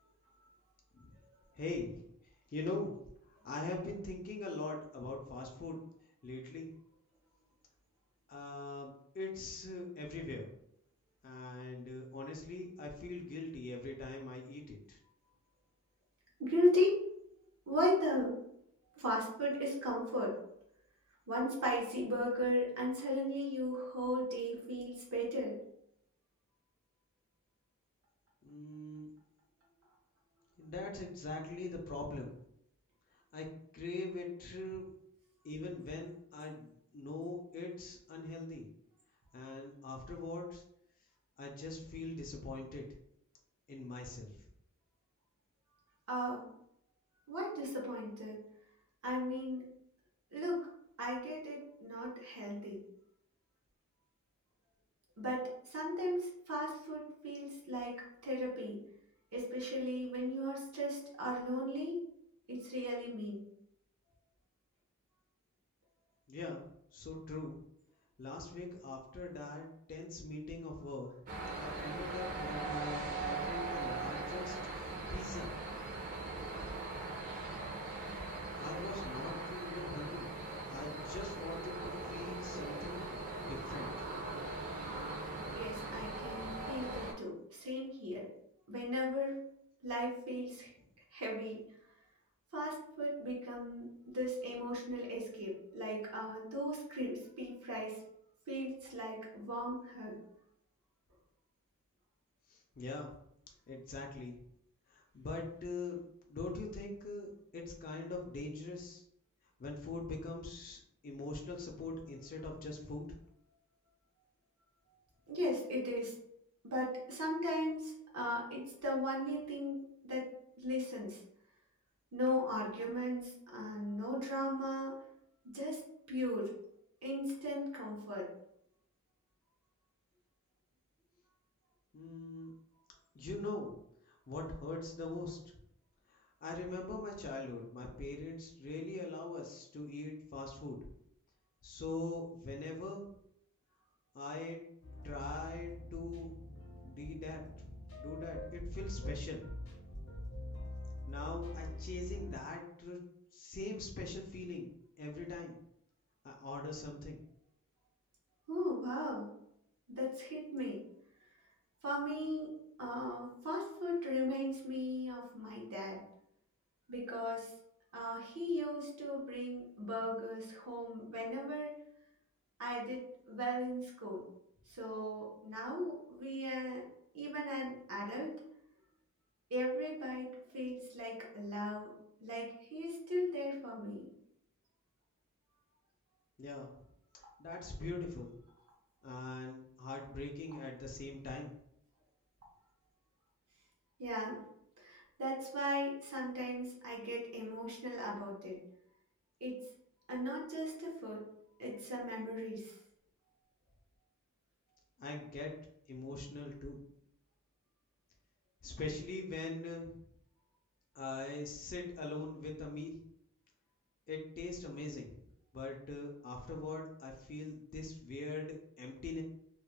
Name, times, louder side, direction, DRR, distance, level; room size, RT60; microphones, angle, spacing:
voice 1, 1.6-2.0 2.5-3.0 3.4-5.8 6.2-6.7 8.3-10.5 11.2-15.0 28.4-29.1 30.6-32.3 33.3-33.5 33.7-34.9 35.4-38.7 39.3-40.6 41.4-42.9 43.7-44.4 66.3-66.6 66.9-67.6 68.2-71.1 71.6-75.5 78.6-80.3 80.7-83.1 83.5-83.9 102.5-103.1 103.7-104.4 104.9-106.0 106.3-109.0 109.6-113.1 131.9-132.5 133.2-133.7 134.1-135.4 136.1-140.8 141.6-143.1 144.1-144.6 145.0-146.3 146.8-147.7 148.0-149.4 151.1-153.0 153.3-154.7 155.0-155.6 156.2-157.2 186.4-186.7 187.4-188.3 189.0-191.5 205.0-205.5 205.9-206.8 208.6-209.9 210.9-213.0 214.1-215.1 215.5-219.2, left 3 dB, 40° left, 0 dB, 0.3 m, -43 dB
voice 2, 16.4-17.0 17.7-18.3 18.9-20.3 21.3-25.6 46.1-46.5 47.3-48.4 49.0-49.6 50.3-50.6 51.0-52.8 55.2-55.4 55.7-57.9 58.2-58.8 59.3-62.0 62.5-63.4 85.5-88.3 88.7-89.4 89.8-90.7 91.1-91.7 92.5-98.0 98.5-100.2 115.3-116.1 116.6-120.3 120.6-121.2 122.1-125.0 125.4-125.8 126.1-126.5 127.0-128.3 158.5-159.3 159.9-160.8 161.8-162.5 162.8-166.0 166.9-167.5 167.9-171.7 172.6-173.0 173.3-174.2 174.8-176.8 177.1-178.3 179.5-180.3 180.5-181.9 182.2-184.1 194.0-194.4 194.8-198.6 199.4-199.6 200.1-201.2 201.6-202.7, left 1 dB, 80° right, -3 dB, 0.7 m, -37 dB
sound 1, 71.3-87.1, right 3 dB, 35° right, 0.4 m, -41 dB
sound 2, 144.8-152.4, left 1 dB, 65° left, 0.7 m, -45 dB
2.3 x 2.1 x 2.9 m, 0.73 s
head